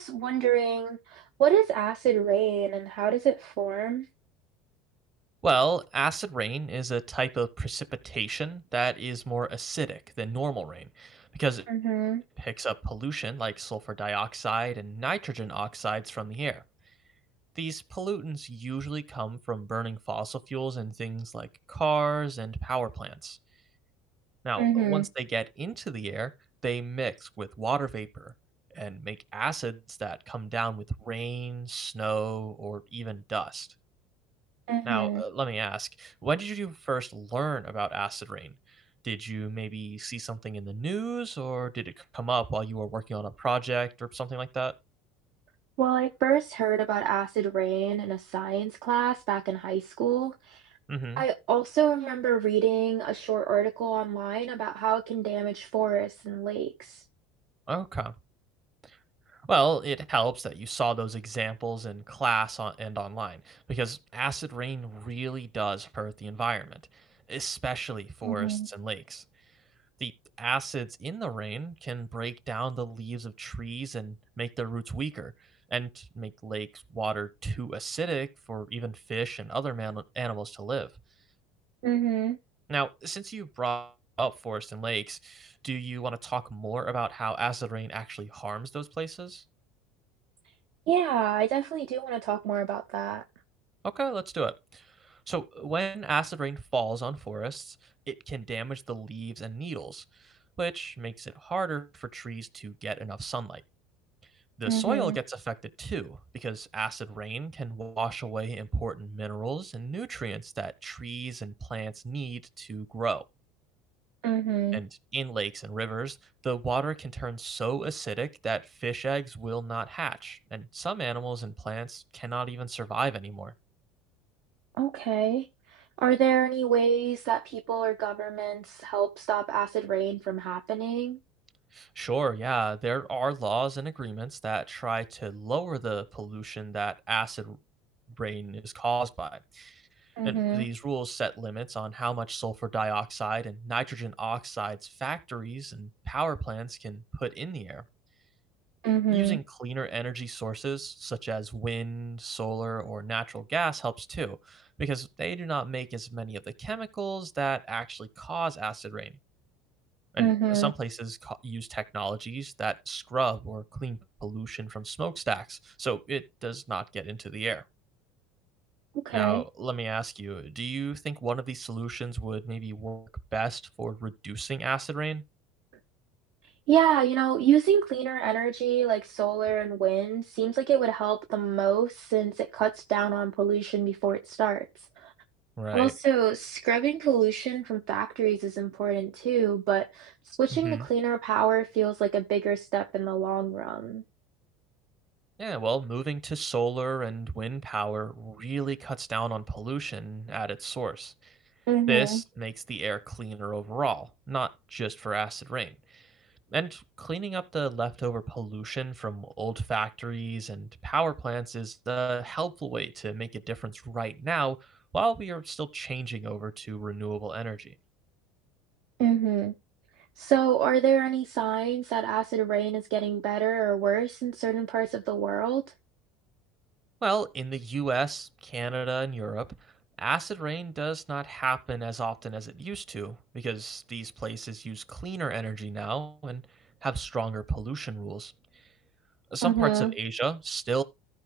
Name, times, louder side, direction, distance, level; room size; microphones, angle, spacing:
voice 1, 0.0-4.1 11.7-12.2 24.6-25.1 34.7-35.2 45.8-50.6 51.2-57.0 68.2-68.7 81.8-82.4 90.9-93.2 104.7-105.2 114.2-114.8 124.8-131.2 140.2-140.7 148.8-149.4 160.2-160.7 168.9-169.4 176.7-185.1 185.7-194.0 201.7-202.2 219.0-219.5 220.2-225.6 239.4-239.9, right 10 dB, 65° right, 0.8 m, -26 dB
voice 2, 5.4-11.7 12.4-16.6 17.6-23.4 24.4-26.3 26.6-28.3 28.7-33.7 34.8-38.5 39.0-44.7 50.9-51.2 57.7-58.1 59.5-69.2 70.0-70.1 70.4-75.3 75.7-80.9 82.7-89.4 93.8-97.8 98.1-103.6 104.6-113.2 114.7-116.2 116.4-123.5 131.7-137.6 138.2-139.8 140.2-147.8 149.1-159.1 160.1-167.6 169.1-175.2 185.6-185.9 190.5-190.9 195.4-201.3 201.9-206.1 206.5-214.7 214.9-217.7 227.0-229.7 230.0-236.4 236.8-238.3 239.3-240.8, right 4 dB, 25° right, 1.0 m, -33 dB
14.0 x 4.9 x 3.8 m
supercardioid pair, 120°, 0 cm